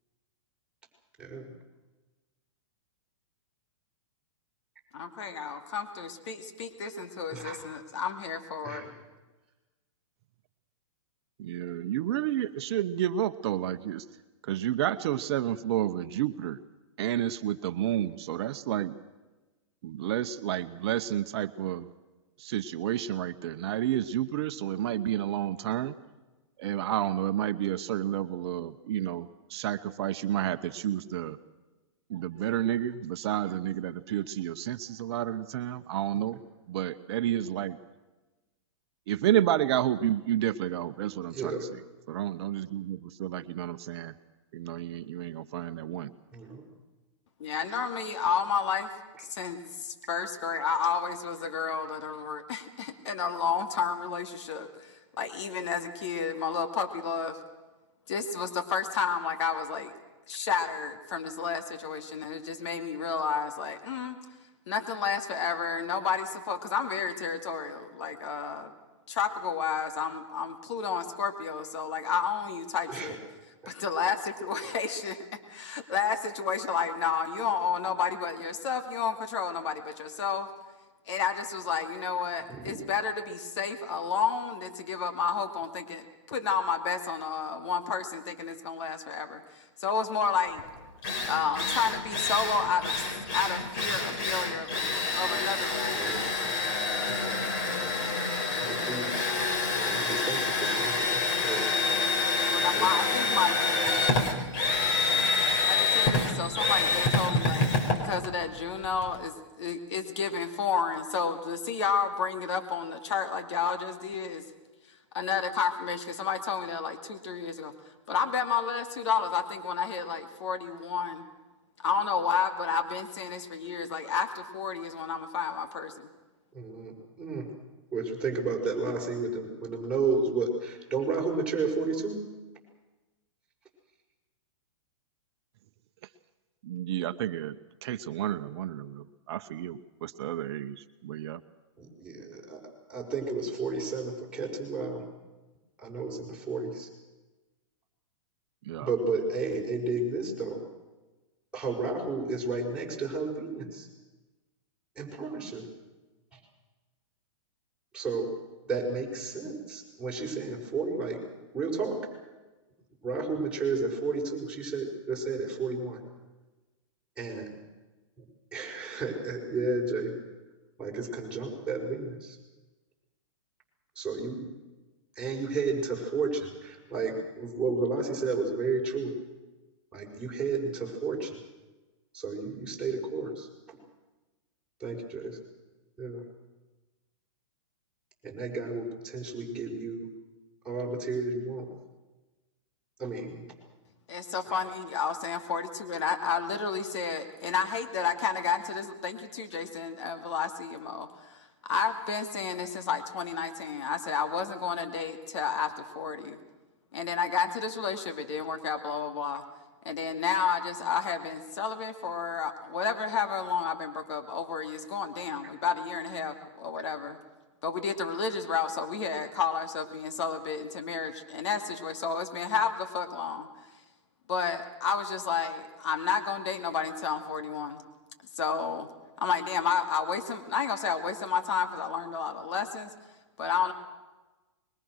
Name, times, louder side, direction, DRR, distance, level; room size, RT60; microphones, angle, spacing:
voice 1, 1.2-1.6 7.3-7.6 8.6-8.9 41.3-41.6 46.3-46.6 72.9-73.1 73.6-73.7 74.6-74.7 82.5-82.8 95.9-96.2 97.1-97.4 97.8-98.0 98.6-99.1 99.7-101.7 102.7-102.9 126.5-127.5 127.9-132.2 141.8-142.6 142.9-145.0 145.8-146.9 148.8-150.6 151.5-153.9 155.0-155.7 156.3-156.4 157.9-158.3 158.7-161.2 161.5-162.0 163.0-166.0 167.2-167.5 168.2-168.3 168.5-170.1 170.8-172.4 173.9-174.5 175.1-179.1 179.9-181.4 182.1-183.8 184.8-185.4 186.0-186.2 188.2-190.1 190.6-191.7 193.0-193.4 194.5-194.6, right 3 dB, 5° right, -4 dB, 6.2 m, -32 dB
voice 2, 4.9-8.9 47.4-48.9 49.2-57.4 58.1-59.9 60.3-64.2 64.7-68.7 69.1-73.2 73.7-75.2 75.5-80.5 81.1-90.6 91.3-93.0 93.3-96.3 102.5-103.6 105.7-107.7 108.0-114.4 115.1-117.7 118.1-121.2 121.8-126.1 194.1-206.4 206.9-209.5 209.8-217.2 217.6-223.5 224.3-227.8 228.4-228.9 229.2-232.9 233.4-233.7, left 6 dB, 65° left, 7 dB, 2.4 m, -31 dB
voice 3, 11.4-14.0 14.4-16.6 17.0-18.9 19.8-21.9 22.4-26.0 26.6-31.4 32.1-36.4 36.7-37.8 39.1-41.5 42.1-44.1 44.5-46.1 136.6-137.6 137.8-141.4 148.6-148.9, right 12 dB, 55° right, 11 dB, 0.9 m, -30 dB
Drill, 90.6-90.7 91.0-109.2, left 3 dB, 50° left, 4.2 m, -27 dB
25.0 x 22.0 x 6.5 m, 1.2 s
hypercardioid pair, 130°, 16 cm